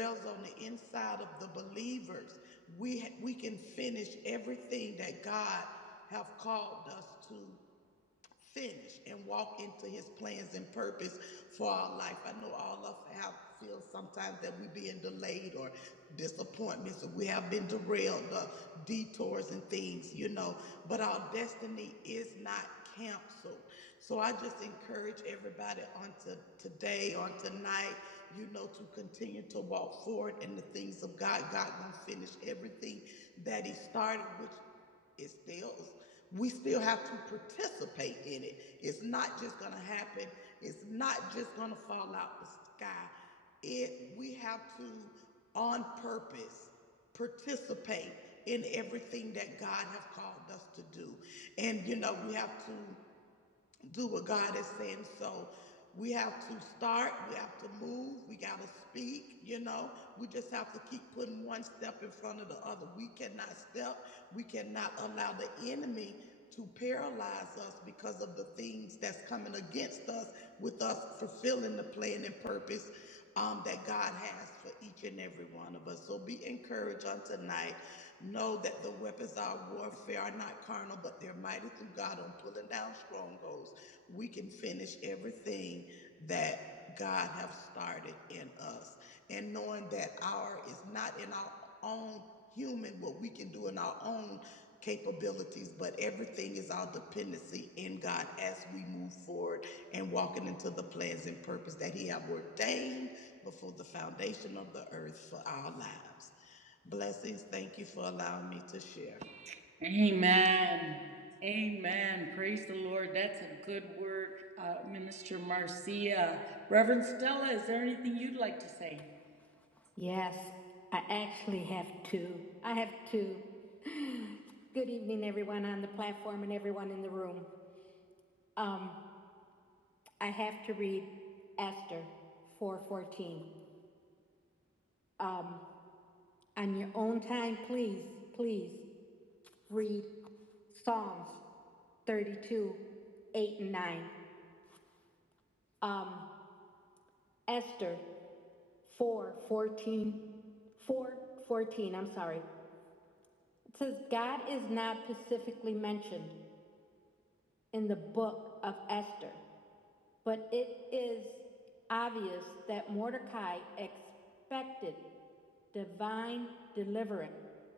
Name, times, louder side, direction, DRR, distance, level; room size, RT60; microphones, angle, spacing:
voice 1, 0.0-5.7 6.1-7.6 8.4-13.3 13.6-34.6 35.2-43.3 43.6-45.1 45.5-46.7 47.1-48.1 48.5-53.0 53.8-66.2 66.5-86.6 87.0-91.5 91.8-92.2 92.5-109.2, left 3 dB, 35° left, 7 dB, 0.9 m, -41 dB
voice 2, 109.2-111.0 111.4-114.3 114.6-119.1, right 3 dB, 35° right, 7 dB, 0.9 m, -33 dB
voice 3, 120.0-120.5 120.9-123.4 123.8-124.4 124.7-127.5 128.6-129.0 130.2-131.1 131.6-132.1 132.6-133.4 135.2-135.6 136.6-138.1 138.3-138.7 139.7-140.1 140.8-141.4 142.1-142.8 143.3-144.1 145.8-146.3 147.5-148.0 148.9-150.2 150.8-151.2 151.5-152.4 153.7-156.3 157.7-158.4 158.6-159.4 160.2-161.3 161.9-163.9 164.5-165.0 165.7-167.3, left 1 dB, 10° left, 5 dB, 1.1 m, -38 dB
25.5 x 12.0 x 9.3 m, 2.4 s
head